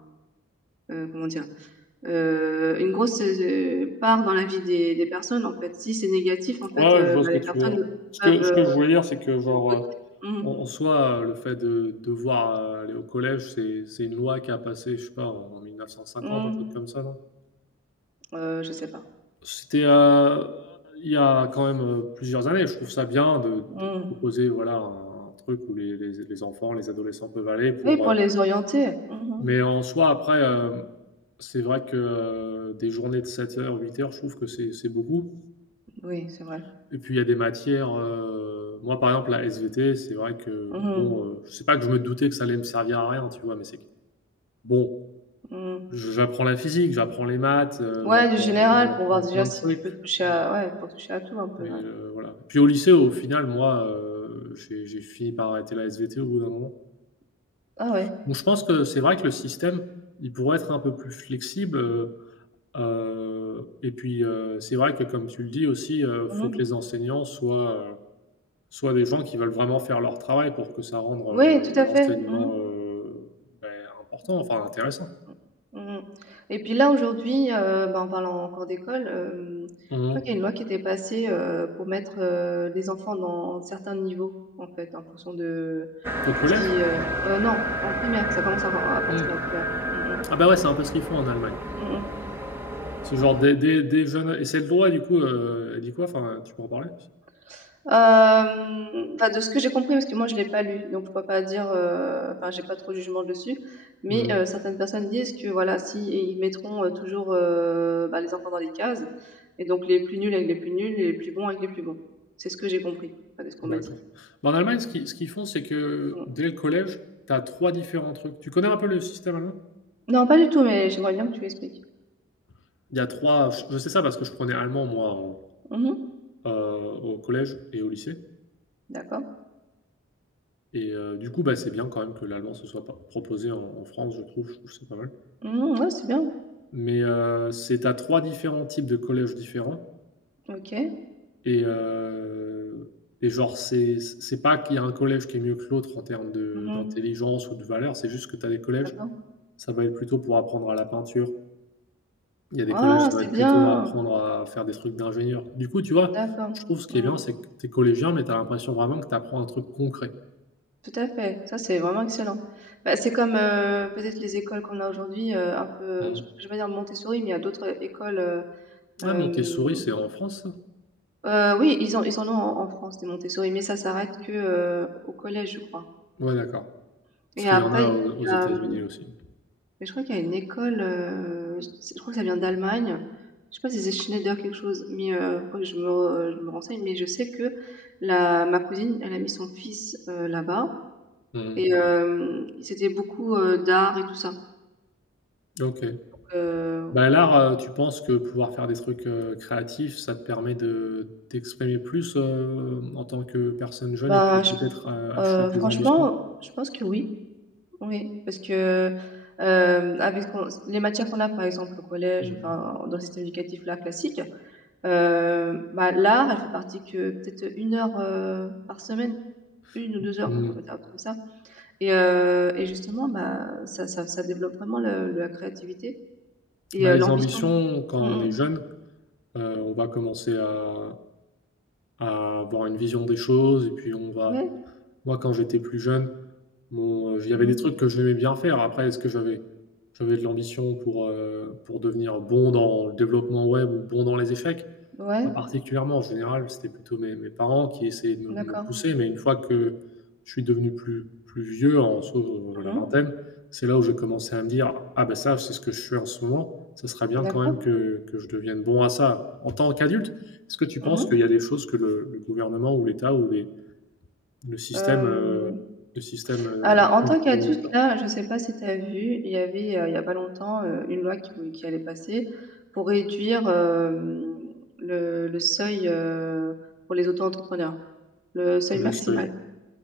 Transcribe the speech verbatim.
heu, comment dire? Heu, une grosse, heu, part dans la vie des des personnes, en fait. Si c'est négatif, en Ouais, fait, ouais, je heu, vois bah, ce que les tu veux personnes dire. ne Ce peuvent, que ce que je heu, voulais dire, c'est que genre, heu, voter. Mmh mh. en en soi, heu, le fait de devoir, heu, aller au collège, c'est c'est une loi qui a passé, je sais pas, en mille neuf cent cinquante, un truc Mmh. comme ça, non? Heu, je sais pas. C'était, heu, il y a quand même, heu, plusieurs années. Je trouve ça bien de de Mmh. proposer, voilà, un un truc où les les les enfants, les adolescents peuvent aller Oui, pour, pour heu les orienter. Mmh mh. mais en soi, après, hem, c'est vrai que, heu, des journées de sept heures, huit heures, je trouve que c'est c'est beaucoup. Oui, c'est vrai. Et puis il y a des matières, heu, moi, par exemple, la S V T, c'est vrai que Mmh mh. bon, heu, c'est pas que je me doutais que ça allait me servir à rien, tu vois? Mais c'est que bon, Mmh. je j'apprends la physique, j'apprends les maths, heu, Ouais, du j'apprends général pour voir j'apprends déjà plein de si tu peux trucs. toucher à ouais, pour toucher à tout un peu, Mais, ouais. heu, voilà. Puis au lycée, au final, moi, heu, j'ai j'ai fini par arrêter la S V T au bout d'un moment. Ah ouais? Donc je pense que c'est vrai que le système, il pourrait être un peu plus flexible, heu heu et puis, heu, c'est vrai que comme tu le dis aussi, heu, Mmh faut que mh. les enseignants soient, heu, soient des gens qui veulent vraiment faire leur travail pour que ça rende, Oui, tout heu, à fait. Mmh mh. l'enseignement, heu, beh, important, enfin intéressant. Mmh mh. Et puis là, aujourd'hui, heu, bah, en parlant encore d'école, hem, je Mmh crois qu'il y a mh. une loi qui était passée, heu, pour mettre, heu, les enfants dans certains niveaux, en fait, en fonction de Au collège? si, heu heu, non, en primaire, ça commence à à partir de la Mmh. primaire. Mmh mh. Ah bah, ouais, c'est un peu ce qu'ils font en Allemagne. Mmh mh. C'est genre dès dès dès jeune et cette loi, du coup, heu, elle dit quoi? Enfin, tu peux en parler? Hem, bah, de ce que j'ai compris, parce que moi je l'ai pas lu, donc je peux pas dire, heu, enfin j'ai pas trop de jugement dessus. Mais, Mmh. heu, certaines personnes disent que voilà, si ils mettront, heu, toujours, heu, bah, les enfants dans des cases et donc les plus nuls avec les plus nuls et les plus bons avec les plus bons. C'est ce que j'ai compris, enfin de ce qu'on m'a dit. D'accord. Bah, en Allemagne, ce qu'ils ce qu'ils font, c'est que Mmh. dès le collège, tu as trois différents trucs. Tu connais un peu le système allemand? Non, pas du tout, mais j'aimerais bien que tu expliques. Il y a trois. Je je sais ça parce que je prenais allemand moi en, Mmh mh. heu, au collège et au lycée D'accord. et heu, du coup, bah, c'est bien quand même que l'allemand se soit pas proposé en en France, je trouve. Je trouve que c'est pas mal. Mmh, ouais, c'est bien. Mais, heu, c'est tu as trois différents types de collèges différents OK. et heu et genre c'est c'est pas qu'il y a un collège qui est mieux que l'autre en termes de Mmh mh. d'intelligence ou de valeurs, c'est juste que tu as des collèges, D'accord. ça va être plutôt pour apprendre à la peinture. Il y a des collèges, Ah, ça va c'est être plutôt bien! apprendre à faire des trucs d'ingénieur. Du coup, tu vois, D'accord. je trouve ce qui est bien, Mmh. c'est que tu es collégien, mais tu as l'impression vraiment que tu apprends un truc concret. Tout à fait, ça c'est vraiment excellent. Bah, c'est comme, heu, peut-être les écoles qu'on a aujourd'hui, heu, un peu, je Mmh. je vais pas dire Montessori, mais il y a d'autres écoles, heu, Ah, Montessori, hem, c'est en France, ça? heu, oui, ils en ils en ont en en France des Montessori, mais ça s'arrête que, heu, au collège, je crois. Ouais, d'accord. Parce Et qu'il y en après a il aux aux y a, mmh, États-Unis aussi. mais je crois qu'il y a une école, heu, je crois que ça vient d'Allemagne. Je sais pas si c'est Schneider quelque chose, mais heu, faudrait que je me re je me renseigne, mais je sais que la ma cousine, elle a mis son fils, heu, là-bas et Mmh. hem, c'était beaucoup, heu, d'art et tout ça. OK. Heu, Bah, l'art, heu, tu penses que pouvoir faire des trucs, heu, créatifs, ça te permet de t'exprimer plus, heu, en tant que personne jeune et puis bah, je peut-être, heu, heu, achever tes ambitions? franchement, je pense que oui, oui, parce que, hem, avec ce qu'on les matières qu'on a, par exemple, au collège, Mmh. enfin, dans le système éducatif là, classique, heu, bah, l'art, elle fait partie que peut-être une heure, heu, par semaine, une ou deux heures, on va Mmh. dire un truc comme ça et heu et justement, bah, ça ça ça développe vraiment le la créativité et Bah, heu, les l'ambition. ambitions, quand on Mmh est mh. jeune, heu, on va commencer à à avoir une vision des choses et puis on va Ouais. moi, quand j'étais plus jeune, bon, heu, il y avait des Mmh. trucs que j'aimais bien faire. Après, est-ce que j'avais j'avais de l'ambition pour, heu, pour devenir bon dans le développement web ou bon dans les échecs? Pas Ouais, particulièrement. En général, c'était plutôt mes mes parents qui essayaient de me me d'accord. pousser, mais une fois que je suis devenu plus plus vieux, en soi, heu, la Mmh. vingtaine, c'est là où j'ai commencé à me dire: «Ah bah, ça, c'est ce que je fais en ce moment, ça serait bien quand D'accord. même que que je devienne bon à ça». En tant qu'adulte, est-ce que tu penses Mmh. qu'il y a des choses que le le gouvernement ou l'État ou les le système, heu, Hem, le système, heu, alors en tant impose qu'adulte, pas? là, je sais pas si tu as vu, il y avait, heu, il y a pas longtemps, heu, une loi qui vou qui allait passer pour réduire, hem, le le seuil, heu, pour les auto-entrepreneurs, le seuil Le seuil. maximal.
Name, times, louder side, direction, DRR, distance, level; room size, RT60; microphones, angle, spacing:
voice 1, 0.9-1.5 2.0-7.8 8.2-8.8 9.5-9.6 10.2-10.5 16.2-16.6 18.3-19.0 23.7-24.1 27.8-29.5 36.0-36.6 40.7-41.1 45.5-45.8 48.0-49.6 50.0-50.7 51.0-51.8 57.8-58.1 66.3-66.5 71.3-72.5 75.7-79.7 80.3-84.3 84.6-85.9 86.6-90.2 91.8-92.0 97.5-109.1 109.6-112.0 112.4-113.1 113.4-113.9 116.1-116.2 120.1-121.7 125.7-126.0 128.9-129.2 135.4-136.3 140.5-140.9 146.5-146.8 149.0-149.1 152.7-153.9 156.1-156.5 156.9-157.2 160.9-168.4 169.0-169.8 171.2-175.8 177.4-177.9 178.2-178.8 179.8-183.0 183.6-190.7 191.6-194.3 196.3-196.9 204.1-204.5 205.2-206.1 206.6-207.0 207.8-209.1 209.4-214.3 214.8-219.2 219.7-221.2 221.5-225.9 226.7-227.5 228.0-228.3 234.3-234.5 237.3-237.6 245.0-245.3 248.3-248.7 252.6-252.8 257.1-257.5 260.8-261.1 264.7-265.6 266.3-272.2 272.7-274.5 274.8-276.5 276.9-277.8 278.3-279.3, equal, 35° right, 3 dB, 2.2 m, -25 dB
voice 2, 6.8-7.8 8.2-9.8 10.4-15.9 16.1-17.2 19.4-23.7 24.2-28.2 29.4-30.9 31.4-35.3 36.9-43.7 44.6-45.0 45.9-49.8 50.3-50.4 51.6-56.7 58.3-59.9 60.2-62.2 62.7-68.0 68.8-73.3 73.6-75.1 79.9-80.2 86.2-86.7 89.1-89.3 90.2-91.6 93.0-96.9 104.1-104.3 113.6-114.0 114.4-117.0 117.3-119.6 122.9-125.4 126.4-128.2 130.7-135.1 136.7-139.8 141.4-142.9 143.2-148.9 149.7-151.3 152.5-156.2 156.7-157.4 157.6-160.1 166.0-166.2 169.0-170.5 176.2-176.7 177.5-179.1 191.3-191.6 195.6-196.0 196.9-204.2 204.6-206.1 212.2-212.5 220.3-220.6 226.8-228.6 229.3-231.0 232.0-234.4 235.0-236.1 236.7-239.4 240.0-244.6 245.3-246.6 246.9-249.7 250.3-251.1 251.3-253.1 253.5-256.5 256.8-260.1 260.5-263.5 264.4-265.5 266.0-267.5 278.7-279.3, left 3 dB, 75° left, 7 dB, 1.0 m, -25 dB
sound 1, 86.0-93.4, equal, 10° right, 1.1 m, -29 dB
25.5 x 19.5 x 5.9 m, 1.0 s
head